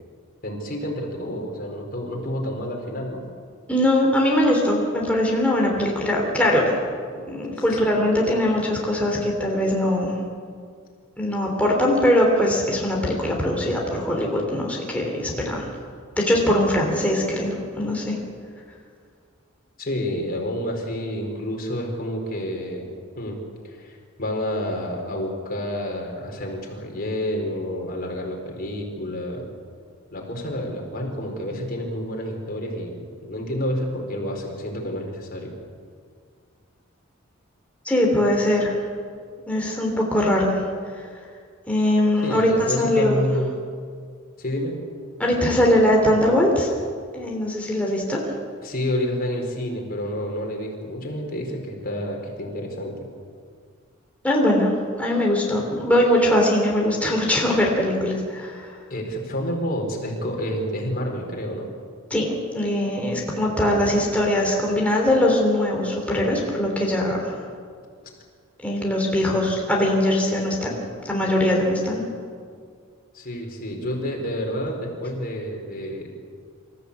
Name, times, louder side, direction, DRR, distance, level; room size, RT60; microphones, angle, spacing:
voice 1, 0.4-3.3 7.6-7.7 19.8-23.4 23.6-29.5 30.1-35.5 42.2-43.5 44.4-44.8 48.6-52.9 58.9-61.7 63.9-64.0 73.1-76.1, equal, 45° left, 1 dB, 4.6 m, -29 dB
voice 2, 3.7-6.8 7.3-10.2 11.2-15.7 16.2-18.2 37.8-38.8 39.5-40.6 41.0-41.1 41.7-43.3 45.2-46.7 47.1-48.2 54.2-58.7 62.1-67.4 68.6-70.7 71.0-72.0, left 1 dB, 5° left, -2 dB, 3.4 m, -21 dB
26.5 x 15.0 x 8.4 m, 2.1 s
head